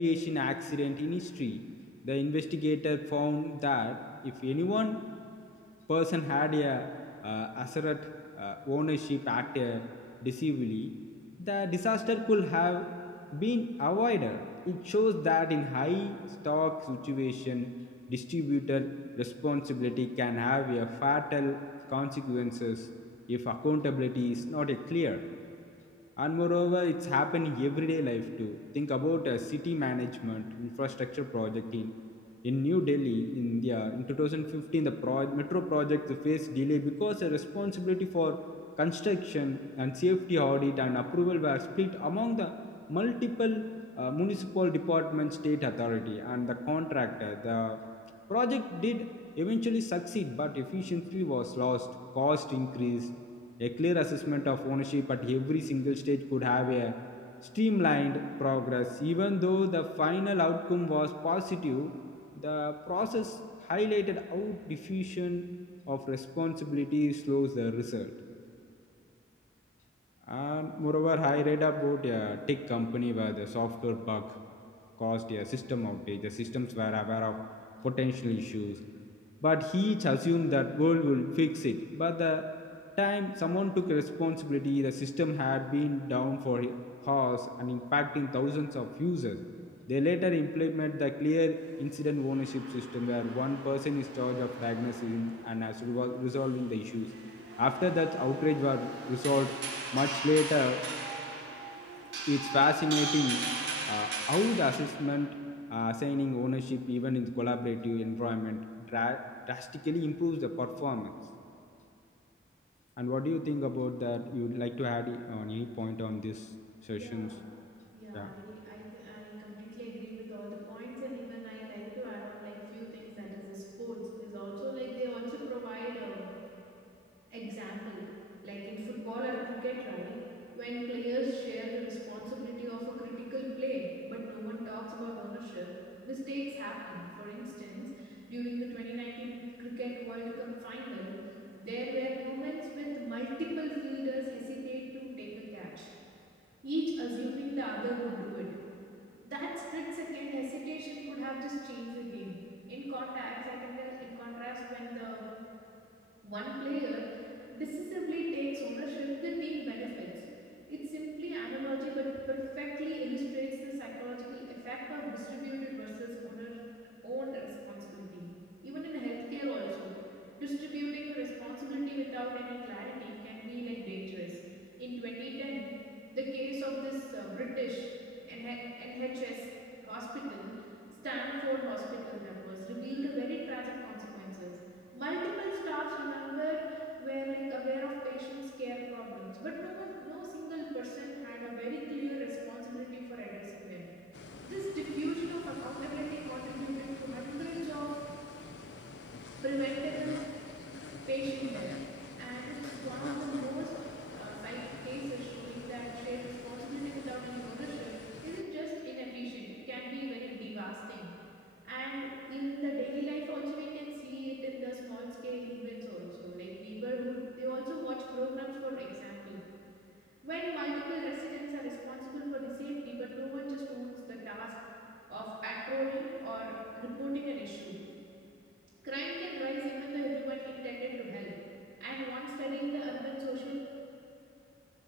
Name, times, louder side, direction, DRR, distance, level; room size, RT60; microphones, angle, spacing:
voice 1, 0.0-1.6 2.0-5.0 5.9-6.9 7.2-8.1 8.4-9.9 10.2-10.9 11.4-13.0 13.3-16.2 16.4-17.7 18.1-21.6 21.9-22.9 23.3-25.2 26.2-31.9 32.4-38.4 38.8-42.5 42.9-43.6 44.0-47.8 48.3-49.1 49.4-51.9 52.1-53.1 53.6-57.0 57.5-61.9 62.4-65.5 65.9-68.1 70.3-74.3 75.0-77.4 77.8-78.8 79.4-82.5 83.0-89.4 89.9-97.1 97.6-99.5 99.9-100.8 102.3-103.5 103.9-105.3 105.7-111.1 113.0-116.5 116.9-117.3 118.1-118.3, left 2 dB, 40° left, 11 dB, 0.5 m, -30 dB
sound 1, 91.6-104.8, right 3 dB, 70° right, 1.6 m, -39 dB
voice 2, 116.9-117.4 117.9-126.3 127.3-128.1 128.4-130.1 130.5-135.7 136.0-141.1 141.6-145.9 146.6-148.5 149.2-152.3 152.7-155.2 156.2-160.2 160.7-166.6 167.0-168.3 168.6-169.9 170.4-174.3 174.8-175.7 176.1-177.9 178.3-179.4 179.8-180.7 181.0-184.5 184.9-193.9 194.4-197.9 199.4-200.3 201.1-201.7 202.2-203.7 204.1-207.9 208.2-211.1 211.6-219.4 220.2-224.5 225.1-227.7 228.8-231.3 231.8-233.6, right 1 dB, 50° right, -11 dB, 3.2 m, -38 dB
sound 2, 194.1-208.4, left 3 dB, 80° left, 0.7 m, -46 dB
14.0 x 7.7 x 8.1 m, 2.7 s
head